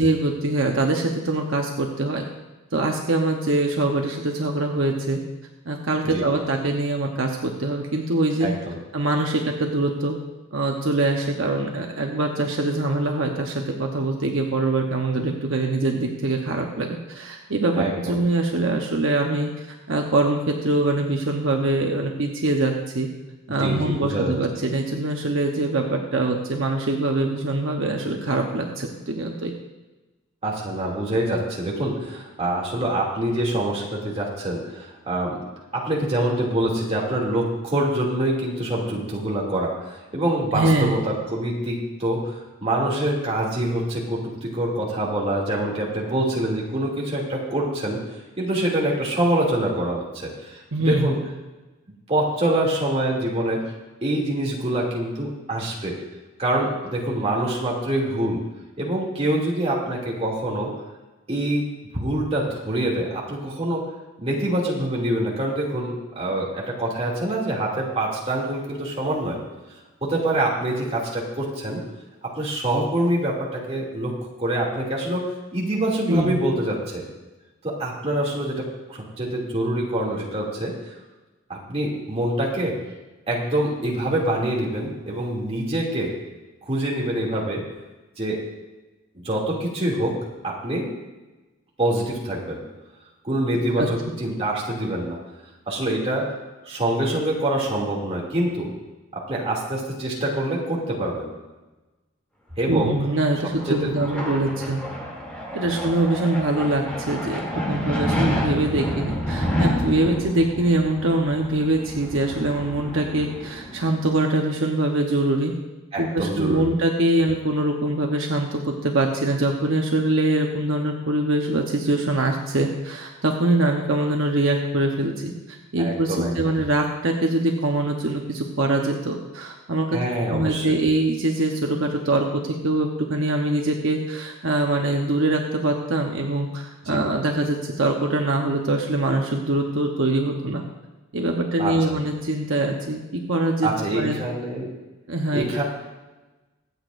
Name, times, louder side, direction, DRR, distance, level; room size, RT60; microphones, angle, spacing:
voice 1, 0.0-2.2 2.7-5.2 5.7-8.5 8.9-10.2 10.5-23.1 23.5-29.5 40.5-41.0 50.7-51.1 76.1-76.4 93.8-93.9 102.7-104.8 105.5-115.5 116.0-130.0 130.3-140.6 141.1-143.7 143.9-144.2 145.1-145.6, right 2 dB, 70° right, 2 dB, 1.0 m, -23 dB
voice 2, 8.4-8.8 17.8-18.2 23.6-24.3 30.4-35.4 35.7-48.0 48.4-51.2 52.1-53.7 54.0-55.9 56.4-58.4 58.8-60.7 61.3-63.8 64.2-69.4 70.0-71.8 72.4-74.1 74.4-75.2 75.5-77.0 77.6-80.7 81.5-82.8 83.3-86.1 86.6-87.6 88.2-88.4 89.1-90.2 90.4-90.9 91.8-92.6 93.2-95.2 95.7-96.3 96.7-98.7 99.1-101.3 102.6-102.9 103.7-103.9 104.5-104.6 105.6-105.7 115.9-116.7 125.8-126.6 129.9-130.8 136.8-137.0 141.6-141.7 143.6-144.7 145.3-145.6, right 1 dB, 30° right, -4 dB, 2.6 m, -25 dB
sound 1, 103.0-114.2, equal, 5° left, 2.8 m, -29 dB
24.0 x 8.2 x 2.6 m, 1.1 s
head